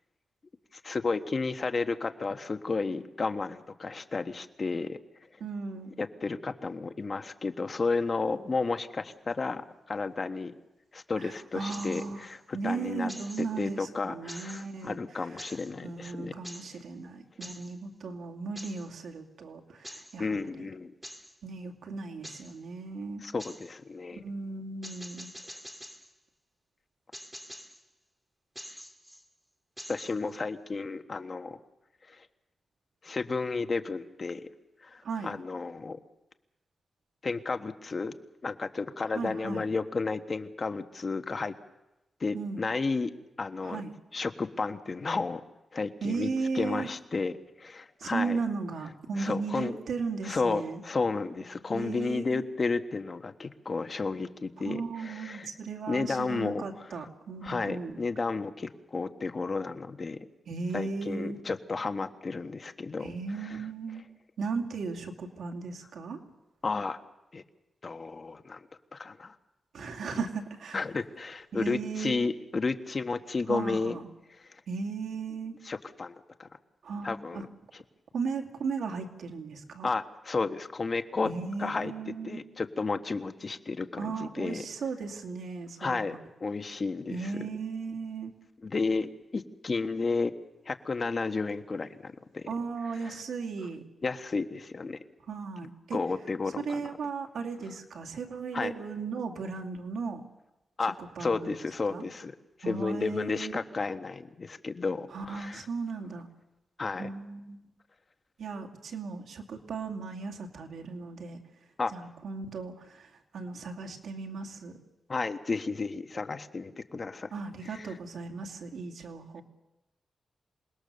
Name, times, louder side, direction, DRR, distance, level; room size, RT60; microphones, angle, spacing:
voice 1, 0.8-5.0 6.0-9.6 9.9-10.5 10.9-12.4 12.6-13.1 13.6-16.3 20.2-20.9 23.2-24.2 29.9-31.6 32.1-32.2 33.0-34.4 34.8-36.0 37.2-38.1 38.4-41.5 42.2-43.1 43.4-43.8 44.1-45.4 45.7-46.3 46.5-47.3 47.6-48.4 49.2-49.7 50.2-55.5 55.9-56.6 57.4-60.2 60.7-63.1 63.4-63.5 66.6-67.0 67.3-67.4 67.8-68.6 68.9-69.3 70.7-73.9 74.4-74.6 75.6-76.5 77.0-77.4 79.8-81.3 81.6-81.9 82.2-84.6 85.8-87.5 88.6-90.3 90.6-92.5 93.0-93.1 94.0-95.0 95.9-96.8 98.5-98.7 100.8-100.9 101.2-102.3 102.7-105.7 106.8-107.1 111.8-111.9 115.1-117.3 117.7-117.8, left 4 dB, 40° left, 7 dB, 1.3 m, -32 dB
voice 2, 5.4-5.9 11.2-12.3 12.5-15.5 15.8-20.7 21.4-23.2 24.1-25.3 35.0-35.3 39.1-39.7 42.3-42.7 43.6-43.9 46.0-46.9 48.0-50.8 51.7-52.4 54.6-58.0 60.5-61.4 63.0-64.0 64.4-66.2 69.7-70.8 71.5-72.1 73.5-74.1 74.7-75.5 76.8-77.4 78.1-79.9 81.2-82.4 83.9-86.2 87.1-88.3 92.5-93.8 95.3-96.0 96.6-100.2 101.0-101.6 101.9-102.0 102.6-103.5 105.1-106.3 107.0-107.6 108.4-111.4 111.9-114.7 117.3-119.4, right 4 dB, 85° right, 2 dB, 2.5 m, -36 dB
sound 1, 11.7-12.4 13.1-13.7 14.3-14.9 15.4-15.7 16.4-16.8 17.4-17.7 18.6-18.9 19.8-20.2 21.0-21.3 22.2-22.6 23.4-23.7 24.8-26.1 27.1-27.8 28.6-29.2 29.8-30.4, equal, 5° right, 3.1 m, -45 dB
27.0 x 20.0 x 6.8 m, 0.97 s
wide cardioid pair, 100°, 0 cm